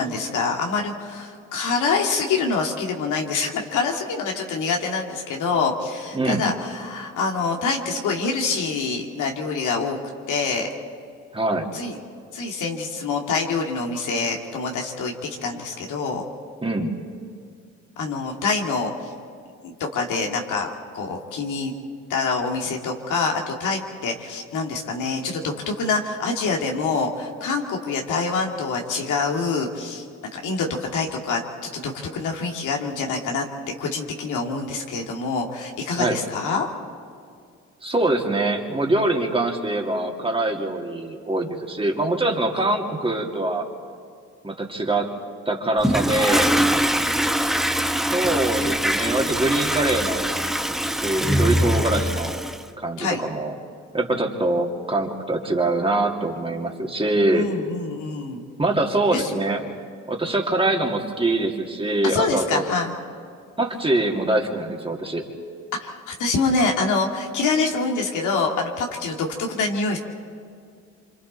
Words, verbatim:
なんですが、あまり辛いすぎるのは好きでもないんです。辛すぎるのがちょっと苦手なんですけど、ただ、うん。あの、タイってすごいヘルシーな料理が多くて、はい。つい、つい先日もタイ料理のお店、友達と行ってきたんですけど、うん。あの、タイのとかで、なんか、こう、気に入ったお店とか、あとタイって、何ですかね、ちょっと独特なアジアでも、韓国や台湾とは違う、なんかインドとかタイとか、ちょっと独特な雰囲気があるんじゃないかなって個人的には思うんですけれども、いかがですはい。か？そうですね。もう料理に関して言えば辛い料理多いですし、まあもちろんその韓国とはまた違った辛さで、そうですね。割とグリーンカレーの、そういう緑唐辛子の感じとかはい。も、やっぱちょっと韓国とは違うなと思いますうんうんうし、ん。またそうですです。ね。私は辛いのも好きですあ、し、あそうですか。とあと、はい。パクチーも大好きなんですよ、私。私もね、あの、嫌いな人多いんですけど、あの、パクチーの独特な匂い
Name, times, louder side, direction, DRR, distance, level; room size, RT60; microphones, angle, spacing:
voice 1, 0.0-10.0 10.3-10.7 11.7-12.0 12.3-16.2 18.0-19.1 19.6-20.7 20.9-21.7 22.1-30.0 30.3-33.4 33.8-36.7 42.5-42.6 48.6-48.7 53.0-53.2 57.3-58.4 59.1-59.3 62.0-62.9 65.8-70.0, left 4 dB, 80° left, 1 dB, 2.5 m, -26 dB
voice 2, 11.3-11.7 16.6-16.9 36.0-36.2 37.8-43.6 44.4-45.1 45.5-46.5 48.1-50.4 50.9-52.4 52.8-53.5 53.9-57.5 58.6-59.7 60.1-62.6 63.6-65.3, right 2 dB, 20° right, 1 dB, 2.4 m, -23 dB
Toilet flush, 45.8-52.6, equal, ahead, 1.0 m, -23 dB
27.0 x 26.0 x 4.1 m, 2.2 s
cardioid pair, 90°, 30 cm